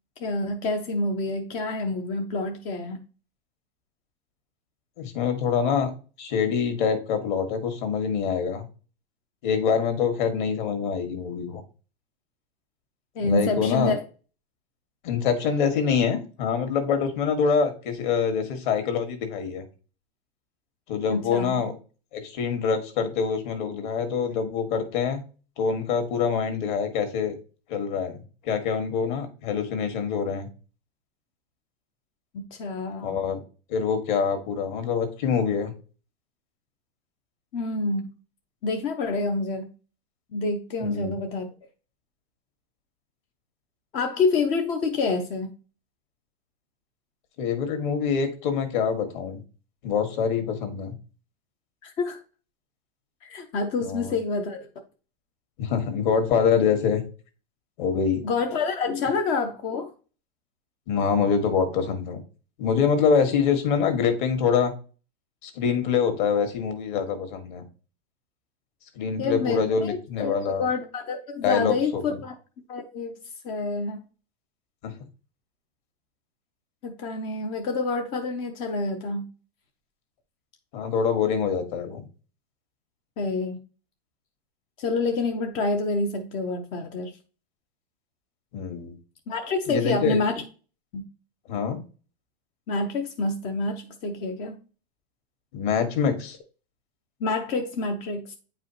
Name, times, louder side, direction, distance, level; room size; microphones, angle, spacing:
voice 1, 0.2-3.0 13.2-14.0 21.1-21.6 32.3-33.2 37.5-38.0 38.6-39.7 40.3-41.5 43.9-45.5 51.8-52.2 53.2-54.6 58.2-59.9 69.2-72.3 72.7-73.2 73.4-74.0 76.8-79.3 83.2-83.6 84.8-87.1 89.3-90.4 90.9-91.0 92.7-94.6 97.2-98.3, left 3 dB, 15° left, 0.4 m, -27 dB
voice 2, 5.0-5.9 6.2-8.6 9.4-11.6 13.2-13.9 15.0-19.6 20.9-21.7 22.1-25.2 25.6-27.4 27.7-30.5 33.0-33.4 33.7-35.7 40.8-41.2 47.4-49.4 49.8-50.9 53.8-54.2 55.6-57.0 57.8-58.2 60.9-62.2 62.6-64.7 65.4-67.6 68.9-70.7 71.4-72.2 80.7-82.0 88.5-89.0 89.7-90.2 91.5-91.8 95.5-96.4, left 6 dB, 50° left, 1.7 m, -25 dB
8.9 x 4.9 x 2.9 m
supercardioid pair, 170°, 32 cm